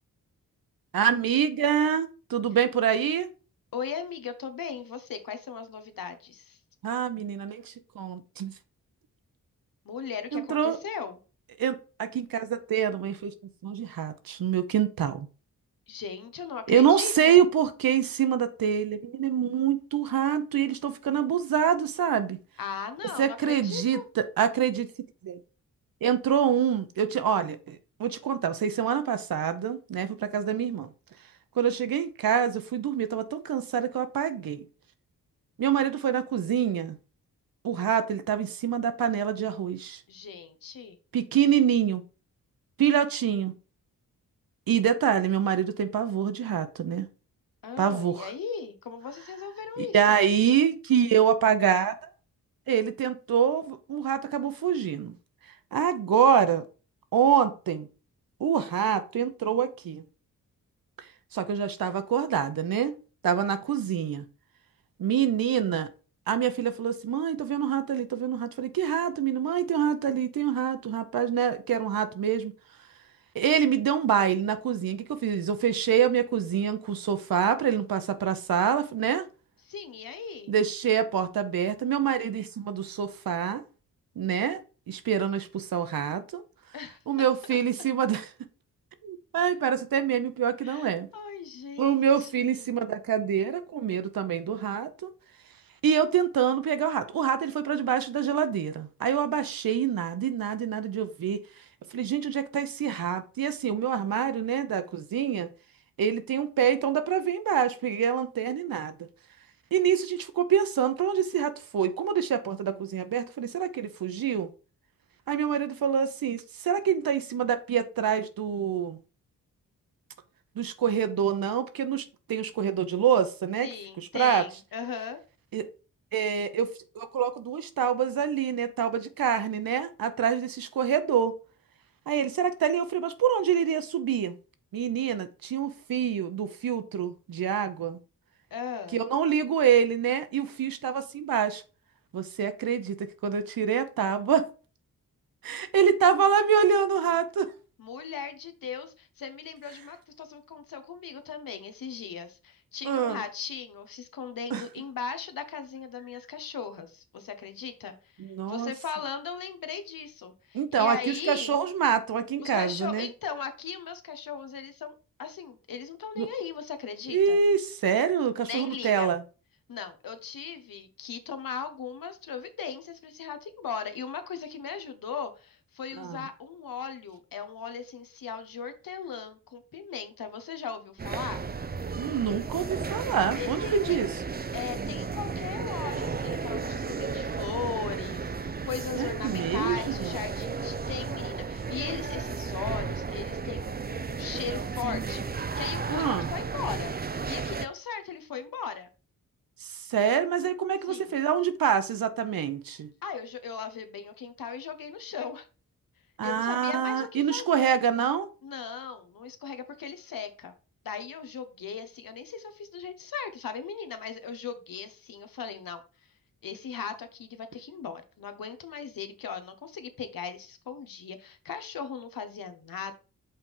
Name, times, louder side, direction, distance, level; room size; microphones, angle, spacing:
voice 1, 0.9-3.3 6.8-8.5 10.3-10.8 11.6-13.3 13.6-15.3 16.7-22.4 23.2-24.9 25.2-25.4 26.0-30.9 31.6-34.7 35.6-37.0 37.6-40.0 41.1-42.0 42.8-43.5 44.7-47.1 47.8-48.3 49.9-52.1 52.7-55.2 55.7-56.6 57.1-57.9 58.4-60.1 61.3-63.0 63.2-64.2 65.0-65.9 66.3-72.5 73.3-79.2 80.5-83.6 84.2-84.6 84.9-86.4 87.1-88.3 89.0-91.1 91.8-95.1 95.8-101.4 101.9-105.5 106.0-109.1 109.7-114.5 115.3-119.0 120.6-123.7 124.0-124.4 125.5-125.7 126.1-131.3 132.1-134.4 134.7-138.0 138.9-141.6 142.1-144.5 145.4-147.5 152.8-153.2 154.5-154.6 158.2-158.7 160.5-163.1 166.2-166.3 167.1-169.2 176.0-176.2 182.0-184.1 188.9-190.2 195.9-196.3 199.6-202.9 206.2-208.3, right 8 dB, 70° right, 0.9 m, -26 dB
voice 2, 3.7-6.6 9.8-11.2 15.9-17.4 22.6-24.0 40.1-41.0 47.6-50.2 79.7-80.5 86.7-87.3 90.6-92.7 123.6-125.2 138.5-139.0 147.8-157.9 158.5-161.5 162.4-164.9 165.2-167.4 168.4-169.1 169.7-181.4 183.4-184.1 184.5-197.0 197.3-198.9 200.8-201.1 203.0-205.5 206.2-207.8 208.4-210.5 210.8-215.8 216.4-222.9, left 6 dB, 70° left, 1.1 m, -38 dB
sound 1, 181.0-197.7, right 5 dB, 25° right, 0.5 m, -34 dB
5.6 x 3.5 x 5.4 m
cardioid pair, 55°, 36 cm